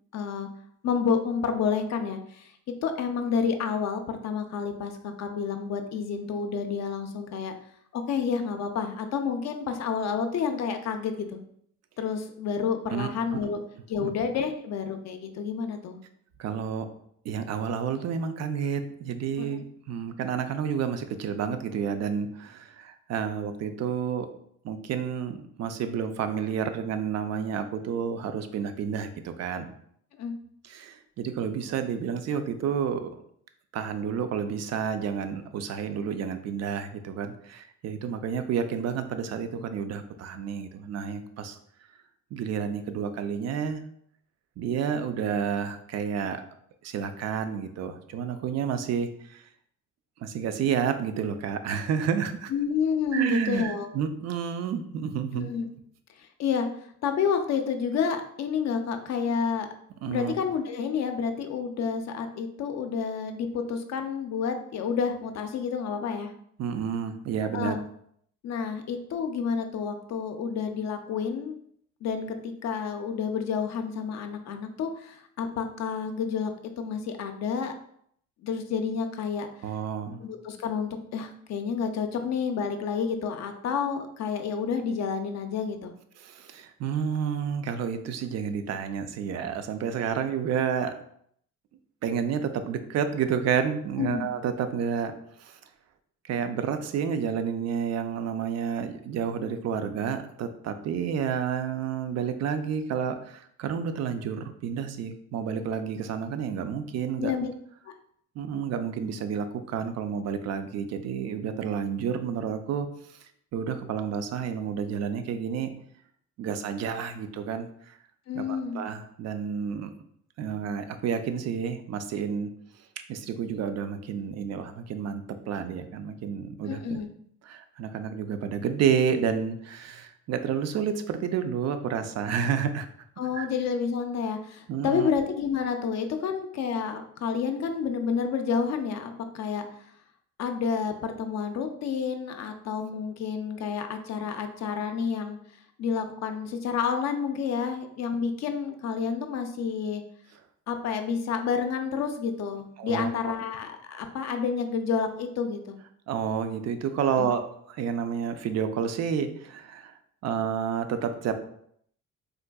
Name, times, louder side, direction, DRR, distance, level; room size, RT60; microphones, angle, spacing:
voice 1, 0.1-0.5 0.8-2.5 2.8-7.5 7.9-11.4 12.0-13.6 13.9-16.0 19.4-19.6 30.1-30.3 52.5-53.9 55.3-55.7 56.2-56.7 57.0-59.7 60.1-66.3 67.5-67.8 68.4-71.6 72.0-76.5 76.8-77.7 78.4-79.5 80.2-85.9 94.0-94.3 107.2-107.5 118.3-118.8 126.7-127.1 133.2-139.7 140.4-145.4 145.8-150.0 150.7-155.8 157.2-157.3, left 6 dB, 60° left, 6 dB, 0.4 m, -29 dB
voice 2, 12.9-13.5 14.0-14.1 16.4-16.9 17.2-24.3 24.6-29.7 30.6-33.1 33.7-41.6 42.3-43.8 44.6-46.4 46.8-49.4 50.2-52.5 53.1-55.5 60.0-60.3 66.6-67.8 79.6-80.2 86.2-90.9 92.0-95.1 95.4-95.6 96.2-107.3 108.4-112.9 113.2-115.7 116.4-118.0 118.3-119.9 120.4-122.5 123.1-127.0 127.4-132.9 133.3-133.5 134.7-135.1 152.8-153.3 156.1-157.4 157.7-159.9 160.2-161.4, right 7 dB, 60° right, 9 dB, 0.4 m, -30 dB
3.7 x 2.5 x 2.3 m, 0.67 s
cardioid pair, 90°, 30 cm